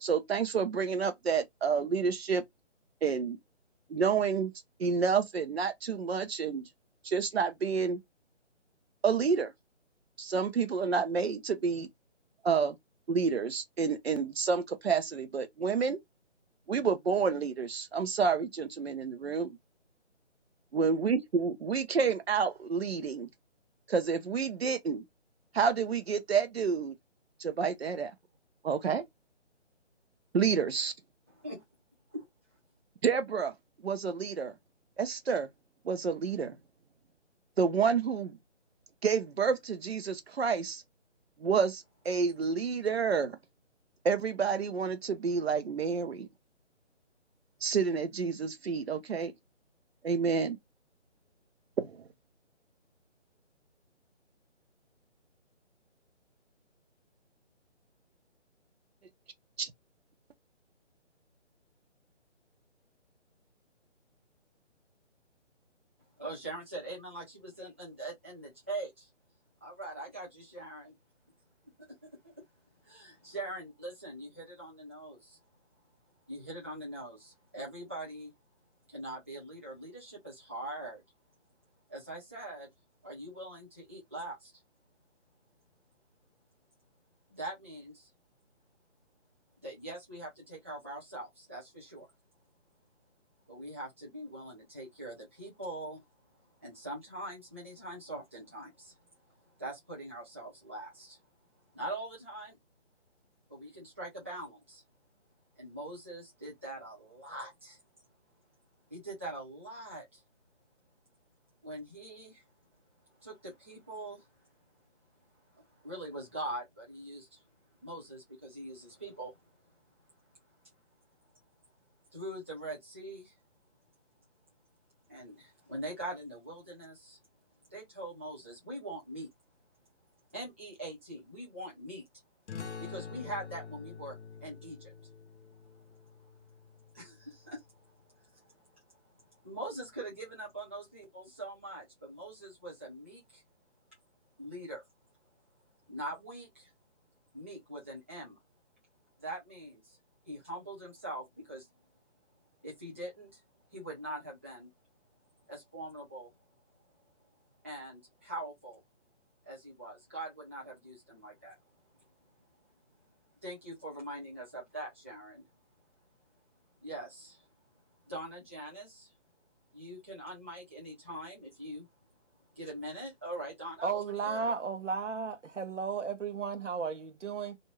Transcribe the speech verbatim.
So thanks for bringing up that uh, leadership and knowing enough and not too much and just not being a leader. Some people are not made to be uh, leaders in, in some capacity, but women, we were born leaders. I'm sorry, gentlemen in the room. When we we came out leading, because if we didn't, how did we get that dude to bite that apple? Okay? Leaders. Deborah was a leader. Esther was a leader. The one who gave birth to Jesus Christ was a leader. Everybody wanted to be like Mary, sitting at Jesus' feet, okay? Amen. Oh, Sharon said amen like she was in, in, in the church. All right, I got you, Sharon. Sharon, listen, you hit it on the nose. You hit it on the nose. Everybody cannot be a leader. Leadership is hard. As I said, are you willing to eat last? That means that, yes, we have to take care of ourselves. That's for sure. But we have to be willing to take care of the people. And sometimes, many times, oftentimes, that's putting ourselves last. Not all the time, but we can strike a balance. And Moses did that a lot. He did that a lot. When he took the people, really was God, but he used Moses because he uses people, through the Red Sea. And when they got in the wilderness, they told Moses, we want meat. M E A T. We want meat. Because we had that when we were in Egypt. Moses could have given up on those people so much, but Moses was a meek leader. Not weak, meek with an M. That means he humbled himself, because if he didn't, he would not have been as formidable and powerful as he was. God would not have used him like that. Thank you for reminding us of that, Sharon. Yes. Donna Janice, you can unmic anytime if you get a minute. All right, Donna. Hola, hola. Hello, everyone. How are you doing?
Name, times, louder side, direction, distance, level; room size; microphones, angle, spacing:
voice 1, 0.0-2.4 3.0-3.4 3.9-4.5 4.8-6.7 7.0-8.0 9.0-9.5 10.2-11.9 12.4-12.8 13.1-16.0 16.7-19.6 20.7-23.3 23.9-25.0 25.5-26.9 27.4-28.1 28.6-29.0 30.3-30.9 33.0-33.5 33.8-34.5 35.0-35.5 35.8-36.6 37.6-38.4 39.0-40.8 41.4-43.4 44.0-46.3 47.6-49.3 50.0-50.6 51.8-52.0 59.6-59.7, right 5 dB, 60° right, 0.8 m, -29 dB
voice 2, 31.3-31.6 32.1-32.2 66.2-69.1 69.6-70.9 71.8-71.9 72.2-72.3 72.8-75.4 76.3-78.3 78.9-81.0 81.9-82.7 83.0-84.5 87.3-88.1 89.6-92.1 93.5-96.0 96.6-98.9 99.6-101.2 101.7-102.6 103.5-104.8 105.6-107.8 108.9-110.2 111.6-112.4 113.2-114.2 115.8-117.4 117.8-119.4 122.1-123.3 125.1-127.2 127.7-129.3 130.3-132.0 132.8-134.1 134.4-134.9 136.9-137.6 138.3-138.4 139.4-143.4 144.4-144.8 145.9-146.7 147.3-148.4 149.2-150.0 150.3-151.7 152.6-153.4 153.7-154.7 155.5-156.3 157.6-158.8 159.4-161.6 163.4-165.4 166.8-167.4 168.1-169.1 169.7-171.9 172.6-174.5, right 1 dB, 10° right, 0.5 m, -42 dB
sound 1, 132.5-137.7, left 6 dB, 65° left, 0.7 m, -46 dB
voice 3, 173.8-177.6, right 5 dB, 85° right, 0.9 m, -34 dB
2.6 x 2.2 x 3.0 m
figure-of-eight pair, 155°, 36 cm